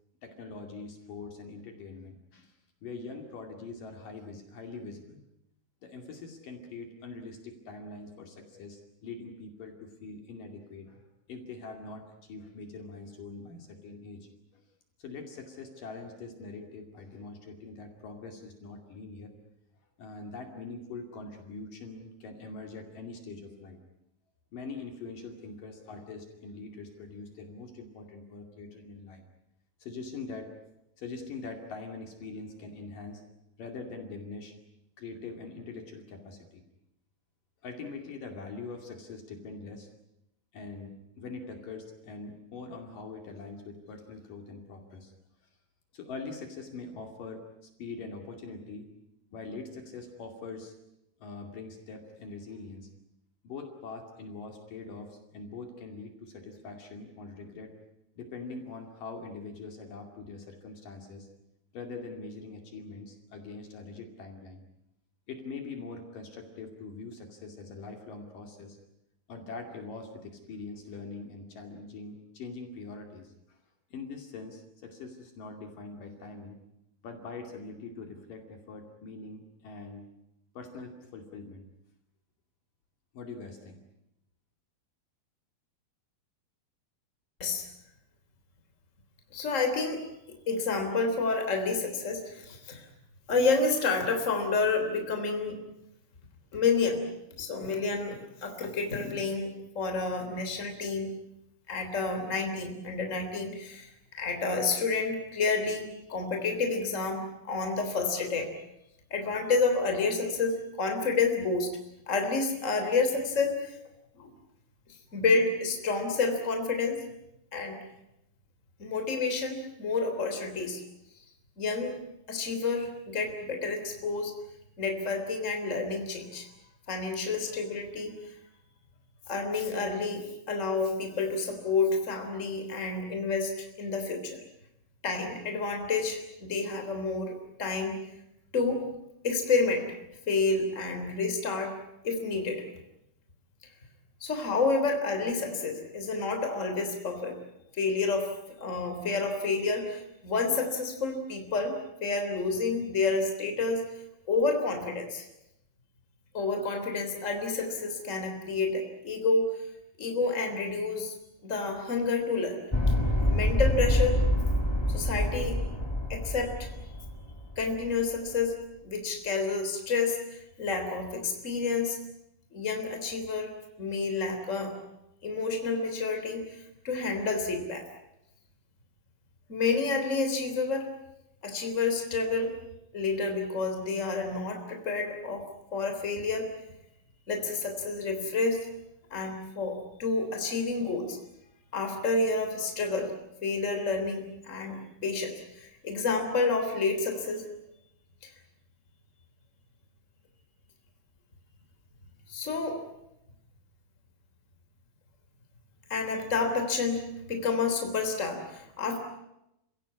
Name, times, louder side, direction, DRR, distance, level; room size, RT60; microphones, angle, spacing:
voice 1, 0.2-2.6 2.8-5.2 5.8-11.0 11.3-14.6 15.0-19.3 20.0-23.8 24.5-29.2 29.8-30.5 31.0-33.2 33.6-34.6 35.0-36.6 37.6-39.9 40.5-45.1 45.9-47.4 47.8-48.9 49.3-50.7 51.2-52.9 53.4-57.7 58.2-61.3 61.7-64.6 65.3-68.8 69.3-73.6 73.9-76.6 77.0-80.1 80.5-81.7 83.1-83.8, left 3 dB, 60° left, 4 dB, 3.9 m, -43 dB
voice 2, 89.3-90.0 90.5-92.9 93.3-95.6 96.5-97.0 97.4-99.5 99.7-101.1 101.7-103.9 104.2-108.5 109.1-111.7 112.1-113.7 114.1-114.3 115.1-117.0 117.5-117.8 118.8-120.8 121.6-122.0 122.3-124.3 124.8-126.5 126.9-128.1 129.3-134.4 135.0-138.0 138.5-138.9 139.2-139.9 140.3-141.7 142.0-142.6 144.2-147.4 147.8-148.3 148.6-153.8 154.3-155.2 156.3-159.6 160.0-161.1 161.4-162.6 163.3-164.2 164.9-165.7 166.1-166.7 167.6-172.0 172.5-173.5 173.8-174.7 175.2-177.8 179.5-180.9 181.4-182.5 182.9-185.4 185.7-186.5 187.3-188.7 189.1-191.2 191.7-193.1 193.4-197.5 198.2-198.3 202.3-202.8 205.9-209.0, left 4 dB, 20° left, 5 dB, 3.4 m, -29 dB
sound 1, 162.7-167.9, left 1 dB, 35° left, 0.4 m, -27 dB
29.5 x 16.5 x 9.6 m, 0.84 s
omnidirectional pair, 4.6 m